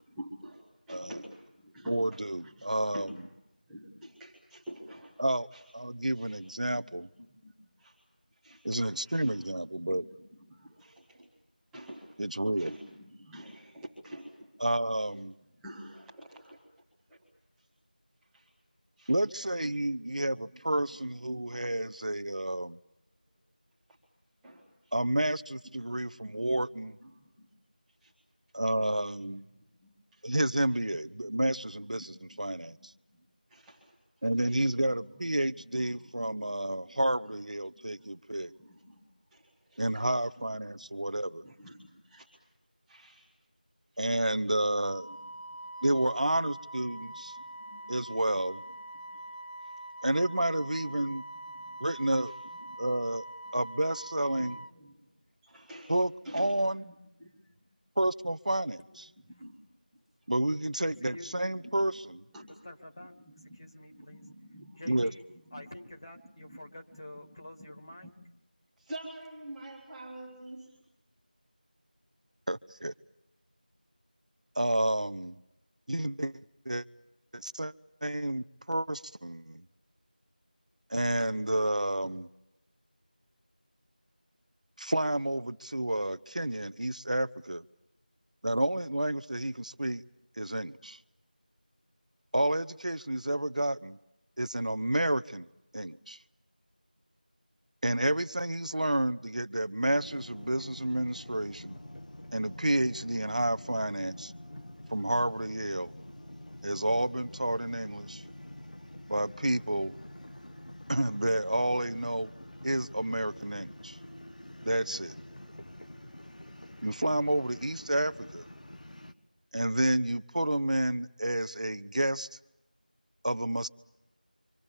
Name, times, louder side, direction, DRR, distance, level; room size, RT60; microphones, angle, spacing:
voice 1, 0.0-3.2 3.7-5.1 5.5-5.6 6.1-6.9 7.2-8.0 8.4-11.3 11.7-12.2 12.6-14.5 15.6-16.6 17.1-17.2 18.3-18.5 19.0-19.1 19.6-20.6 21.4-21.7 24.4-24.9 25.7-26.5 27.0-27.5 28.0-28.1 29.5-30.2 31.1-31.4 31.7-32.8 33.5-33.9 34.4-35.4 35.7-36.5 37.7-38.1 38.4-39.0 39.3-40.6 41.1-42.3 42.9-43.3 45.0-45.2 46.9-47.8 48.9-49.2 49.6-49.7 50.9-51.9 52.2-52.3 52.6-52.9 54.3-55.1 55.4-55.9 56.2-56.9 57.2-57.5 59.3-59.6 59.9-60.0 61.1-61.2 61.5-62.0 62.3-62.5 63.4-64.8 65.5-65.7 66.4-66.6 66.9-67.0 67.7-68.1 68.8-70.8, right 1 dB, ahead, -7 dB, 1.5 m, -49 dB
voice 2, 1.9-3.1 5.2-5.5 5.7-7.1 8.6-10.0 12.2-12.7 14.6-15.3 19.1-22.8 24.9-27.0 28.5-29.4 30.2-32.9 34.2-38.5 39.8-41.4 44.0-45.1 45.8-47.4 47.9-48.6 50.0-51.2 51.8-52.3 52.8-53.3 53.5-54.6 55.9-56.8 58.0-58.8 60.3-62.2 64.9-65.1 72.5-72.9 74.6-75.4 75.9-76.3 76.6-76.8 77.3-77.7 78.0-79.6 80.9-82.3 84.8-87.6 88.4-90.0 90.4-91.0 92.3-94.0 94.4-95.5 95.7-96.2 97.8-101.8 102.3-104.3 104.9-105.9 106.6-108.2 109.1-109.9 110.9-112.3 112.6-114.0 114.6-115.1 116.8-118.5 119.5-122.3 123.2-123.7, right 1 dB, 55° right, 13 dB, 0.9 m, -30 dB
Wind instrument woodwind instrument, 44.8-54.7, right 1 dB, 80° left, 1.9 m, -44 dB
voice 3, 61.1-61.5 62.5-64.2 64.7-65.2 65.5-68.1, left 1 dB, 30° left, 4 dB, 2.3 m, -48 dB
sound 1, 99.8-119.1, left 1 dB, 55° left, 1.6 m, -47 dB
28.5 x 25.5 x 7.3 m, 0.90 s
figure-of-eight pair, 175°, 5 cm